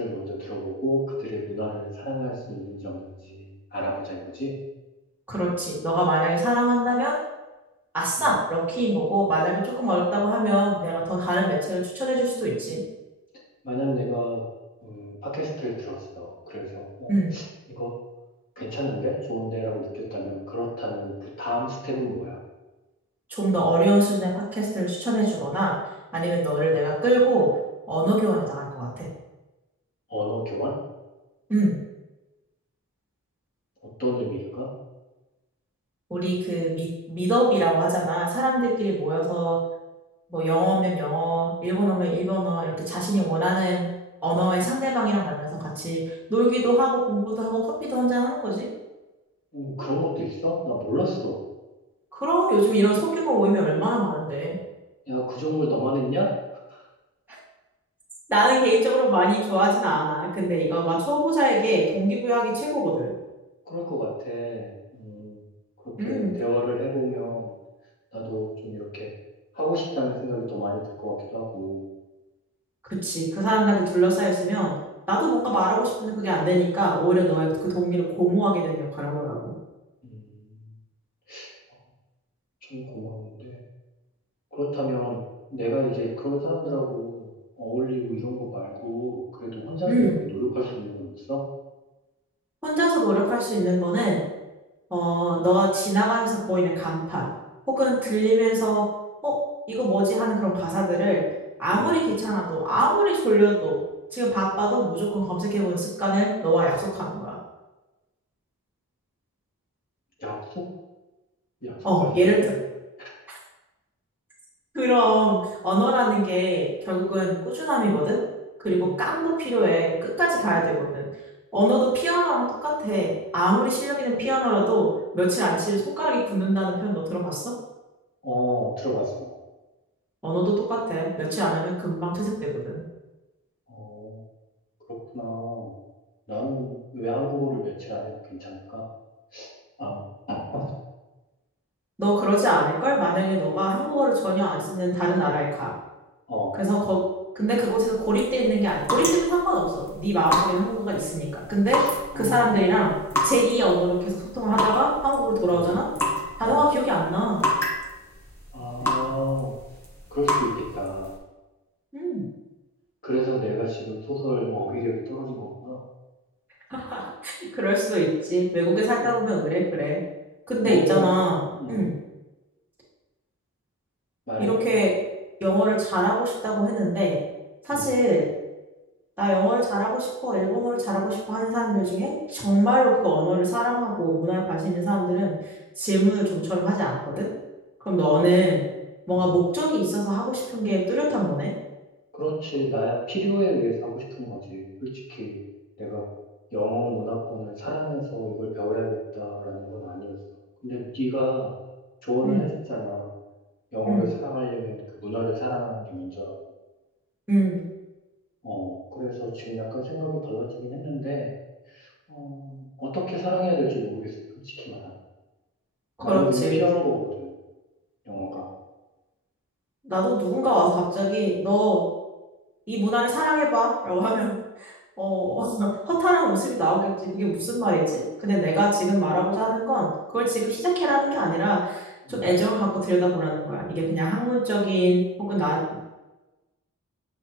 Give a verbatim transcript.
먼저 들어보고 그들의 문화를 사랑할 수 있는지 없는지 알아보자 이거지? 그렇지. 너가 만약에 사랑한다면 아싸! 럭키인 거고 만약에 조금 어렵다고 하면 내가 더 다른 매체를 추천해 줄 수도 있지. 만약 내가 음, 팟캐스트를 들었어. 그래서 어, 음. 이거 괜찮은데? 좋은데라고 느꼈다면 그렇다면 그 다음 스텝은 뭐야? 좀 더 어려운 수준의 팟캐스트를 추천해 주거나 아니면 너를 내가 끌고 언어 교환에 나갈 것 같아. 언어 교환? 음. 어떤 의미일까? 우리 그 미, 미더비라고 하잖아. 사람들끼리 모여서 뭐 영어면 영어, 일본어면 일본어 이렇게 자신이 원하는 언어의 상대방이랑 만나서 같이 놀기도 하고 공부도 하고 커피도 한잔 하는 거지. 음, 그런 것도 있어? 나 몰랐어. 그럼 요즘 이런 소규모 모임이 얼마나 많은데. 야, 그 정보를 너만 했냐? 나는 개인적으로 많이 좋아하진 않아. 근데 이거 막 초보자에게 동기부여하기 최고거든. 그럴 것 같아. 음, 그렇게 음, 대화를 해보면 나도 좀 이렇게 하고 싶다는 생각이 더 많이 들 것 같기도 하고. 그치. 그 사람들한테 둘러싸여 있으면 나도 뭔가 말하고 싶은데 그게 안 되니까 오히려 너의 그 동기를 고무하게 되는 역할을 하더라고. 음, 좀 고마운데. 그렇다면 내가 이제 그런 사람들하고 어울리고 이런 거 말고 그래도 혼자서 음, 이렇게 노력할 수 있는 건 없어? 혼자서 노력할 수 있는 거는 어, 너가 지나가면서 보이는 간판, 혹은 들리면서, 어, 이거 뭐지 하는 그런 가사들을 아무리 귀찮아도, 아무리 졸려도, 지금 바빠도 무조건 검색해보는 습관을 너와 약속하는 거야. 약속? 어, 약속할 수 예를 있어? 들어. 그럼 언어라는 게 결국은 꾸준함이거든? 그리고 깜도 필요해. 끝까지 가야 되거든. 언어도 피아노랑 똑같아. 아무리 실력 있는 피아노라도 며칠 안 치면 손가락이 굳는다는 표현 너 들어봤어? 어, 들어봤어. 언어도 똑같아. 며칠 안 하면 금방 퇴색되거든. 어, 그렇구나. 나는 왜 한국어를 며칠 안 해도 괜찮을까? 아, 너 그러지 않을걸? 만약에 너가 한국어를 전혀 안 쓰는 다른 나라에 가. 어, 그래서 거, 근데 그곳에서 고립돼 있는 게 아니야. 고립돼도 상관없어. 네 마음속에 한국어가 있으니까. 근데 그 음, 사람들이랑 제이의 언어로 계속 소통을 하다가 한국으로 돌아오잖아? 단어가 기억이 안 나. 아, 그럴 수도 있겠다. 음. 그래서 내가 지금 소설 어휘력이 떨어진 거구나. 그럴 수도 있지. 외국에 살다 보면 그래, 그래. 근데 너는, 있잖아. 음, 음. 말해. 이렇게 영어를 잘하고 싶다고 했는데 음, 사실 나 영어를 잘하고 싶어, 일본어를 잘하고 싶어 하는 사람들 중에 정말로 그 언어를 사랑하고 문화에 관심 있는 사람들은 질문을 좀처럼 하지 않거든? 그럼 너는 뭔가 음. 목적이 있어서 하고 싶은 게 뚜렷한 거네? 그렇지. 나야 필요에 의해서 하고 싶은 거지. 솔직히 내가 영어 문화권을 사랑해서 이걸 배워야겠다라는 건 아니었어. 근데 네가 조언을 응, 해줬잖아. 영어를 응, 사랑하려면 그 문화를 사랑하는 게 먼저라고. 응. 어, 그래서 지금 약간 생각이 달라지긴 했는데, 어, 어떻게 사랑해야 될지 모르겠어. 솔직히 말하면. 나는 근데 그렇지. 필요한 거거든, 영어가. 나도 누군가 와서 갑자기 너 이 문화를 사랑해봐 라고 하면 어, 허탈한 웃음이 나오겠지. 그게 무슨 말이지? 근데 내가 지금 말하고자 하는 건 그걸 지금 시작해라는 게 아니라 좀 음, 애정을 갖고 들여다보라는 거야. 이게 그냥 학문적인 혹은 나,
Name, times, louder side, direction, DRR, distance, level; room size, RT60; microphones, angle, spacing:
voice 1, 0.0-4.5 8.2-8.3 13.6-14.4 14.8-17.4 17.8-17.9 18.6-22.4 30.1-30.7 34.0-34.7 49.5-51.4 55.1-56.3 56.7-56.8 63.7-65.4 66.0-67.5 68.1-69.1 69.5-71.8 80.0-80.4 81.3-81.5 82.7-83.6 84.5-85.2 85.5-87.3 87.6-91.4 101.7-101.9 110.2-110.6 111.6-111.7 112.0-112.5 113.0-113.1 118.7-118.9 128.2-129.3 133.7-134.2 135.1-135.7 136.3-138.8 139.3-139.5 139.8-140.7 146.3-146.5 151.7-152.5 155.4-155.7 156.4-156.6 158.5-159.5 160.1-161.1 163.0-165.8 166.9-167.0 169.0-169.1 170.6-171.1 171.5-171.8 174.3-174.5 177.7-177.9 189.1-189.3 192.1-195.4 195.8-196.0 196.5-200.1 200.6-201.5 202.0-203.1 203.7-206.3 208.4-211.3 211.7-214.1 214.4-214.9 216.0-217.3 218.0-218.5 232.0-232.2, equal, 40° left, -6 dB, 2.5 m, -29 dB
voice 2, 5.3-7.1 7.9-12.8 17.1-17.4 23.3-25.8 26.1-27.5 27.9-29.1 31.5-31.7 36.1-39.6 40.3-43.9 44.2-46.0 46.3-48.7 52.1-54.6 58.3-63.1 66.0-66.3 73.0-74.7 75.1-79.5 89.9-90.2 92.6-94.2 94.9-97.3 97.7-98.8 99.2-99.4 99.7-101.2 101.6-103.8 104.1-107.3 111.8-112.4 114.7-115.4 115.6-118.2 118.6-121.1 121.5-127.5 130.2-132.8 142.0-145.7 146.6-147.0 147.4-151.8 152.1-152.9 153.2-155.8 156.4-157.4 161.9-162.2 166.7-170.0 170.5-171.9 174.4-174.9 175.4-177.2 177.6-178.3 179.2-185.3 185.8-187.3 187.8-188.6 189.1-191.5 202.2-202.5 203.8-204.1 207.3-207.6 216.1-216.6 219.8-221.8 222.7-229.9 230.1-231.8 232.1-235.8, right 1 dB, 10° right, -9 dB, 2.6 m, -23 dB
sound 1, 147.6-161.2, left 1 dB, 10° left, 1.1 m, -30 dB
9.0 x 5.7 x 2.9 m, 1.1 s
head